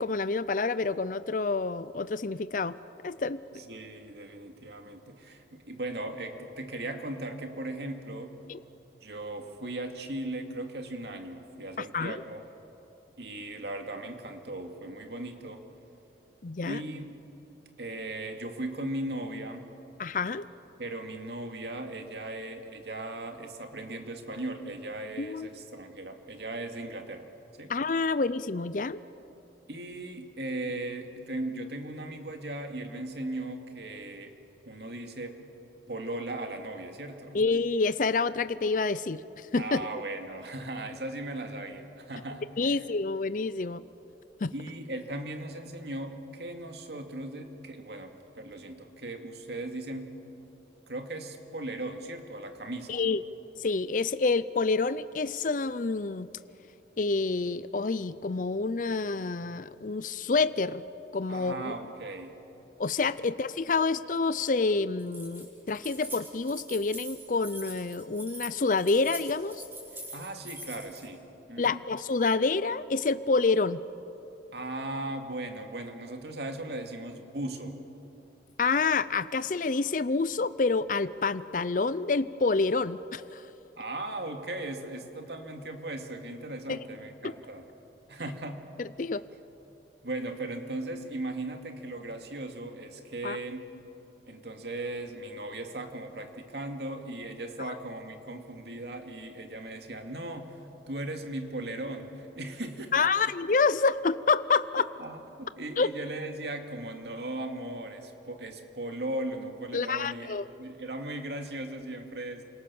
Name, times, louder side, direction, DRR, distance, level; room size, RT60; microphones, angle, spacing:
voice 1, 0.0-2.8 3.0-3.4 8.5-8.6 11.8-12.2 16.4-16.8 20.0-20.5 25.2-25.5 27.7-29.0 37.3-39.9 42.6-43.8 44.4-44.5 52.9-53.2 53.6-56.3 57.0-60.8 61.1-61.7 62.8-69.6 71.6-73.8 78.6-83.4 86.7-86.8 87.2-87.3 88.8-89.2 93.2-93.4 102.9-104.9 105.8-105.9 109.7-110.5, left 4 dB, 50° left, 15 dB, 0.5 m, -28 dB
voice 2, 3.5-8.4 9.0-12.4 13.2-15.6 16.6-17.0 17.8-19.7 20.8-27.3 27.6-27.7 29.7-34.3 34.6-35.4 35.9-37.4 39.6-42.8 44.5-50.2 50.9-53.0 61.3-62.4 70.1-71.2 71.5-71.8 74.5-77.8 83.8-87.6 88.1-88.6 90.0-93.7 94.3-100.6 100.9-102.9 105.0-112.4, right 1 dB, 70° right, 5 dB, 2.4 m, -38 dB
Keys jangling, 65.0-71.0, right 1 dB, 15° right, 6.4 m, -43 dB
28.5 x 26.0 x 7.1 m, 2.9 s
head